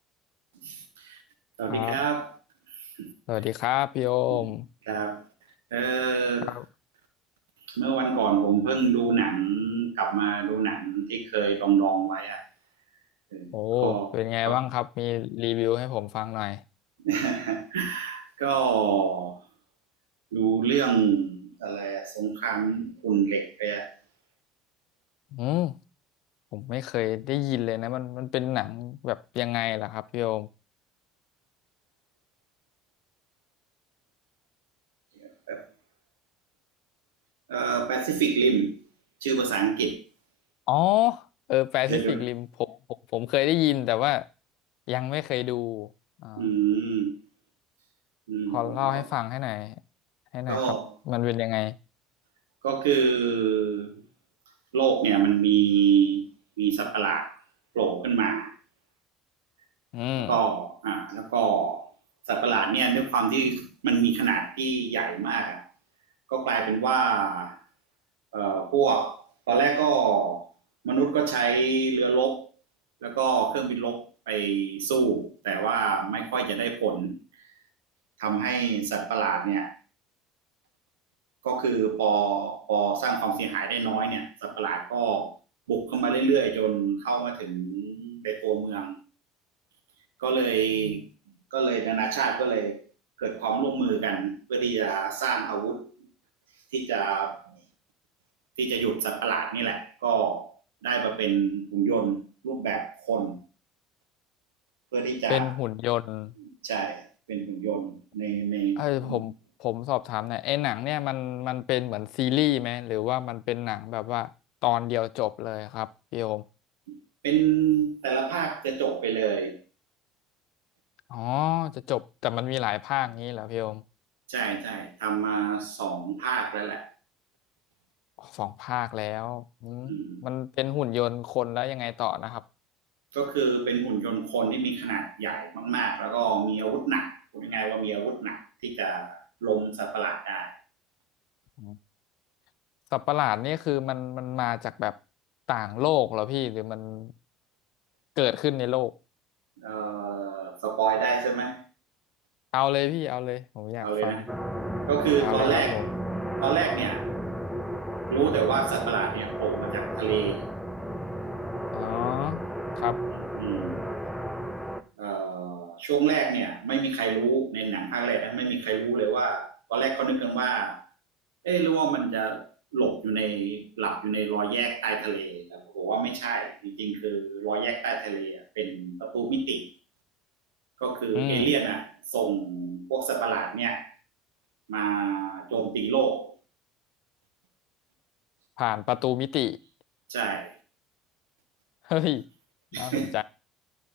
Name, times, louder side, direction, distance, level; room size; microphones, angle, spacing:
voice 1, 0.6-1.2 1.6-2.3 3.0-3.1 4.3-4.4 4.9-5.2 5.7-6.6 7.7-12.4 13.3-13.5 13.8-14.1 14.4-14.6 17.0-19.4 20.3-23.9 35.2-35.6 37.5-38.8 39.2-40.0 41.9-42.2 46.4-47.1 48.3-49.1 50.5-50.9 52.6-54.0 54.7-56.2 56.6-57.4 57.7-58.5 60.1-61.9 62.3-65.6 66.3-67.6 68.3-70.5 70.8-72.5 73.0-77.2 78.2-79.7 81.4-85.3 85.7-89.0 90.2-91.0 91.5-92.8 93.2-95.9 96.7-97.5 98.6-100.5 100.8-103.4 104.9-105.5 106.6-109.2 116.9-117.0 117.2-119.6 124.3-126.9 129.8-130.2 133.1-140.6 149.6-151.6 153.8-154.2 154.9-155.8 156.4-157.1 158.1-160.4 163.4-163.8 165.0-170.8 171.4-179.7 180.8-183.9 184.7-186.3 190.1-190.5 192.7-193.2, right 7 dB, 80° right, 1.3 m, -27 dB
voice 2, 1.7-2.0 3.3-4.7 6.5-6.6 13.5-16.6 25.3-25.7 26.5-30.5 40.7-41.2 41.5-42.8 43.1-44.3 44.9-45.9 46.2-46.5 48.5-49.8 50.3-50.8 51.1-51.8 59.9-60.4 105.3-106.3 108.8-109.3 109.6-114.3 114.6-116.4 121.1-123.8 128.2-132.4 141.6-141.8 142.9-144.9 145.5-147.1 148.2-148.9 152.5-154.2 155.2-155.9 161.7-162.4 162.8-163.0 181.1-181.5 188.6-189.6 191.9-192.2 192.8-193.2, left 16 dB, 65° left, 0.3 m, -28 dB
sound 1, 154.3-164.8, right 1 dB, ahead, 0.9 m, -33 dB
12.0 x 4.2 x 4.0 m
hypercardioid pair, 60°, 0 cm